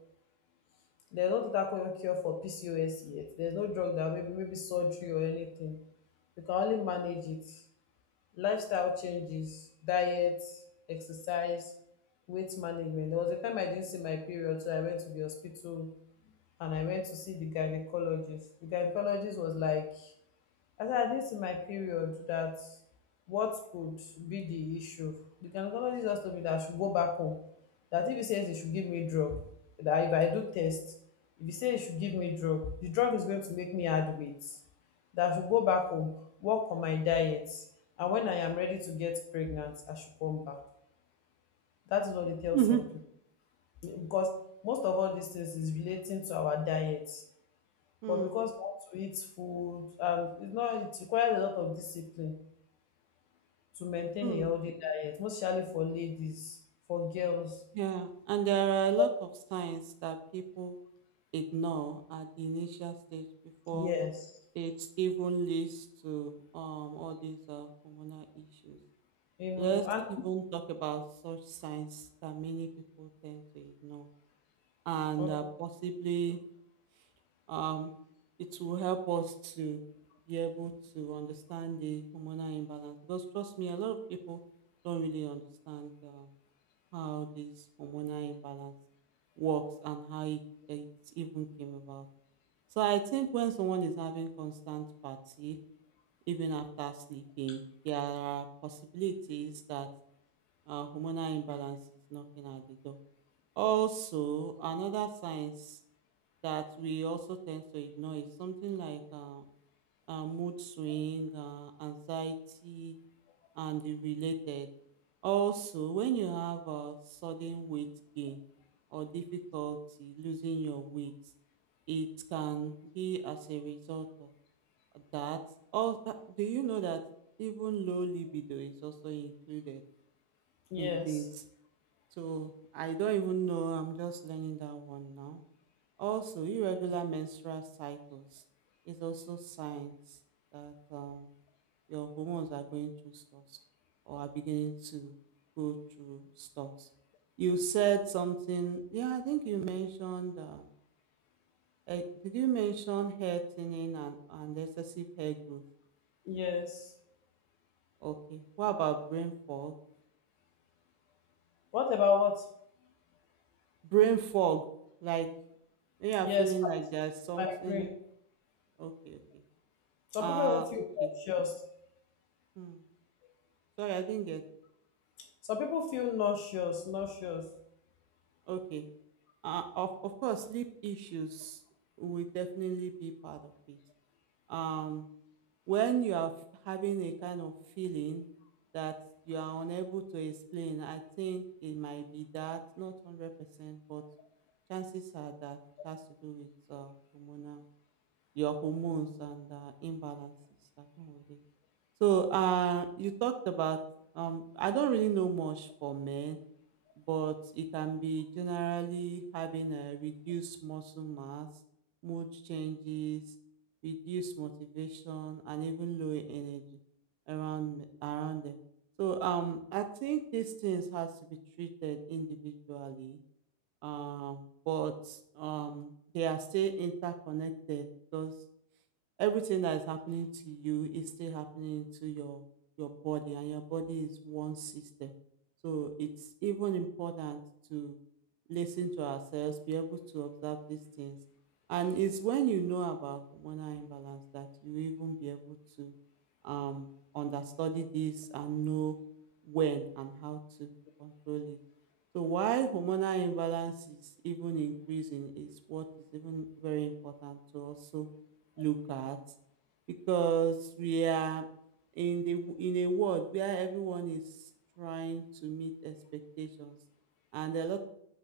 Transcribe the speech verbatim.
There's not that kind of cure for P C O S yet. There's no drug that maybe maybe surgery or anything. You can only manage it. Lifestyle changes, diet, exercise, weight management. There was a time I didn't see my period, so I went to the hospital and I went to see the gynecologist. The gynecologist was like, I said I didn't see my period, that what could be the issue. The gynecologist just told me that I should go back home. That if he says he should give me drug, that if I do test, if he says he should give me drug, the drug is going to make me add weight. That I should go back home, work on my diet, and when I am ready to get pregnant, I should come back. That is what they tell some people. Because most of all these things is relating to our diet. But because we want to eat food, and it's not, it requires a lot of discipline to maintain a healthy diet, mostly for ladies, for girls. Yeah, and there are a lot of signs that people ignore at the initial stage before Yes, it even leads to um, all these uh, hormonal issues. you know, Let's and even talk about such signs that many people tend to ignore, and uh, okay, possibly um, it will help us to be able to understand the hormonal imbalance. Because trust me, a lot of people don't really understand uh, how this hormonal imbalance works and how it, it even came about. So I think when someone is having constant fatigue, even after sleeping, there are possibilities that uh, hormonal imbalance is knocking at the door. Also, another signs that we also tend to ignore is something like uh, uh, mood swing, uh, anxiety, and the related. Also, when you have a sudden weight gain or difficulty losing your weight, it can be as a result of that. Also, do you know that even low libido is also included in yes, this? So I don't even know. I'm just learning that one now. Also, irregular menstrual cycles is also signs that um, your hormones are going through stuff or are beginning to go through stuff. You said something. Yeah, I think you mentioned. Uh, eh, did you mention hair thinning and, and excessive hair growth? yes. Okay. What about brain fog? What about what? Brain fog, like when you are Yes, feeling like there's my something. brain. Okay, okay. Some people will Uh, feel okay. nauseous. Hmm. Sorry, I didn't get. Some people feel nauseous, nauseous. Okay. Uh, of, of course, sleep issues will definitely be part of it. Um, when you are f- having a kind of feeling that you are unable to explain, I think it might be that, not one hundred percent, but chances are that it has to do with uh, hormonal, your hormones and uh, imbalances that come with it. So uh, you talked about, um, I don't really know much for men, but it can be generally having a reduced muscle mass, mood changes, reduced motivation, and even low energy around around them. So um, I think these things has to be treated individually, um, but um, they are still interconnected because everything that is happening to you is still happening to your your body, and your body is one system. So it's even important to listen to ourselves, be able to observe these things, and it's when you know about hormonal imbalance that you even be able to um understudy this and know when and how to control it. So why hormonal imbalance is even increasing is what is even very important to also look at, because we are in the in a world where everyone is trying to meet expectations, and a lot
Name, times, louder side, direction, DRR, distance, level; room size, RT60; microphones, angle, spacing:
voice 1, 1.1-5.8 6.5-7.6 8.4-10.6 10.9-11.7 12.3-15.9 16.6-20.1 20.8-22.8 23.3-25.1 25.4-27.4 27.9-29.4 29.8-30.8 31.4-34.6 35.1-36.1 36.4-37.6 38.0-40.6 41.9-42.6 43.8-44.3 44.6-47.2 48.1-52.3 53.8-56.6 56.9-57.6 59.0-59.1 63.7-64.3 69.4-70.1 75.2-75.3 130.7-131.2 156.3-156.9 161.7-162.5 166.2-166.5 167.4-167.9 170.1-171.6 175.5-177.5, left 7 dB, 85° left, 4 dB, 2.5 m, -33 dB
voice 2, 48.0-48.3 54.2-54.5 57.8-59.1 59.5-60.8 61.3-63.3 63.7-63.9 64.6-68.8 69.6-72.7 73.0-74.1 74.9-76.4 77.5-77.9 78.6-79.8 80.3-84.4 84.9-86.3 86.9-87.5 87.8-88.7 89.4-90.4 90.7-90.9 91.2-92.1 92.8-95.6 96.3-99.9 100.7-101.8 102.1-103.0 103.6-105.8 106.4-109.5 110.1-112.4 112.6-113.0 113.6-114.7 115.2-117.9 118.2-118.4 118.9-121.1 121.9-124.3 125.1-125.4 125.7-127.0 127.4-129.8 130.8-131.3 132.2-135.4 136.0-138.4 138.9-139.9 140.5-141.3 141.9-143.4 144.1-145.1 145.6-146.9 147.4-150.7 151.9-155.6 158.0-159.7 163.9-164.6 165.0-165.3 166.0-167.9 168.8-169.2 170.2-170.6 171.0-171.1 172.6-172.8 173.8-174.4 178.5-178.9 179.4-181.6 182.0-183.8 184.5-185.1 185.7-186.3 186.7-188.2 188.7-188.9 189.3-193.3 193.6-194.0 194.7-195.6 195.8-197.6 198.4-200.3 200.8-201.4 202.0-203.8 204.2-206.4 207.1-211.5 212.0-213.2 213.8-216.6 217.3-218.6 219.0-221.1 221.6-223.2 223.8-227.9 228.1-228.3 229.2-232.4 232.8-235.1 235.6-236.1 236.4-237.4 237.7-238.0 238.5-241.2 241.7-245.9 246.4-246.9 247.1-249.0 249.5-250.7 251.0-251.6 252.1-254.0 254.2-255.9 256.1-258.1 258.6-259.2 260.1-261.5 262.0-264.3 264.8-266.8 267.3-267.9, right 8 dB, 90° right, 8 dB, 3.0 m, -35 dB
10.5 x 6.1 x 2.4 m, 0.71 s
omnidirectional pair, 5.4 m